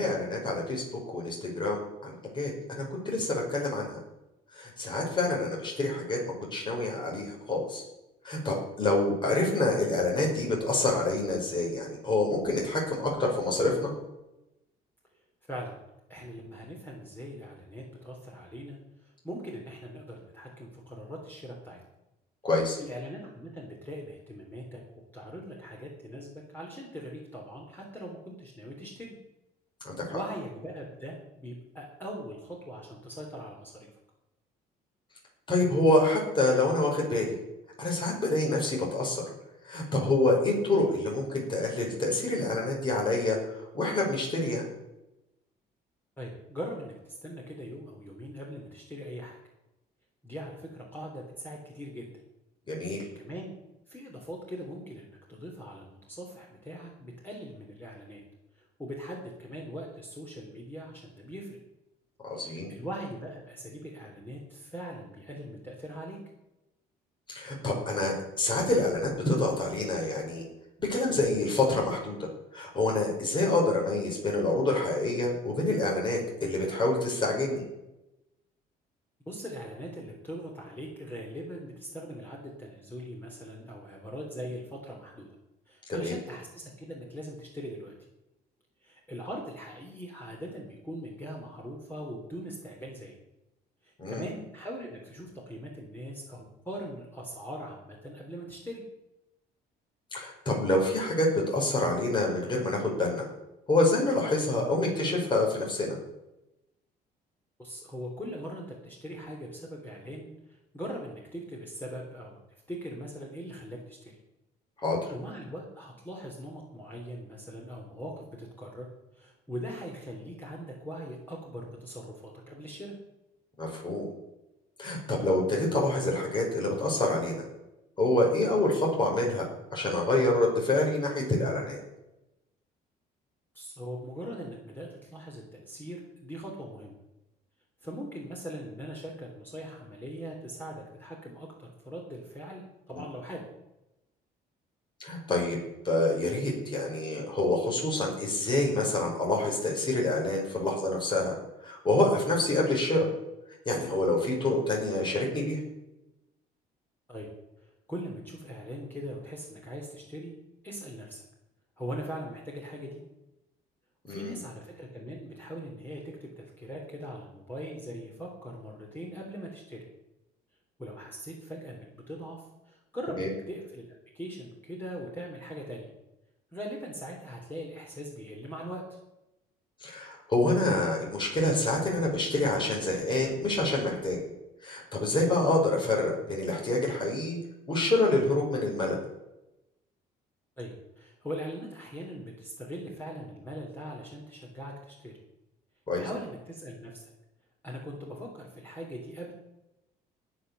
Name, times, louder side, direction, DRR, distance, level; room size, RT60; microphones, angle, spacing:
voice 1, 0.0-4.0 4.5-6.2 6.5-7.8 8.2-13.9 22.4-22.8 29.8-30.2 35.5-37.4 37.8-39.2 39.6-44.6 52.7-53.1 62.2-62.7 67.3-70.4 70.8-77.6 86.0-86.2 94.0-94.3 100.1-103.3 103.7-106.0 114.8-115.0 123.6-124.1 124.8-127.4 128.0-129.4 129.7-131.8 142.9-143.0 145.0-145.6 145.8-151.4 151.6-153.1 153.7-155.6 164.0-164.4 173.2-173.3 179.8-184.2 184.6-187.4 187.7-189.0 195.9-196.0, left 2 dB, 30° left, -1 dB, 5.6 m, -27 dB
voice 2, 15.5-15.8 16.1-21.8 22.8-24.8 25.1-29.1 30.1-33.9 46.2-49.4 50.2-52.1 53.2-53.5 53.9-58.2 58.6-61.6 62.4-66.2 79.3-85.3 85.7-87.9 88.8-93.2 93.8-98.8 107.6-112.4 112.7-114.1 115.1-118.9 119.1-123.0 133.5-137.0 137.8-143.5 157.1-157.3 157.6-160.3 160.6-161.2 161.8-163.0 164.1-169.9 170.8-173.9 174.1-175.9 176.5-179.0 190.6-195.2 196.0-197.1 197.6-199.3, equal, 10° left, -2 dB, 3.5 m, -41 dB
19.0 x 6.5 x 6.9 m, 0.92 s
cardioid pair, 110°, 17 cm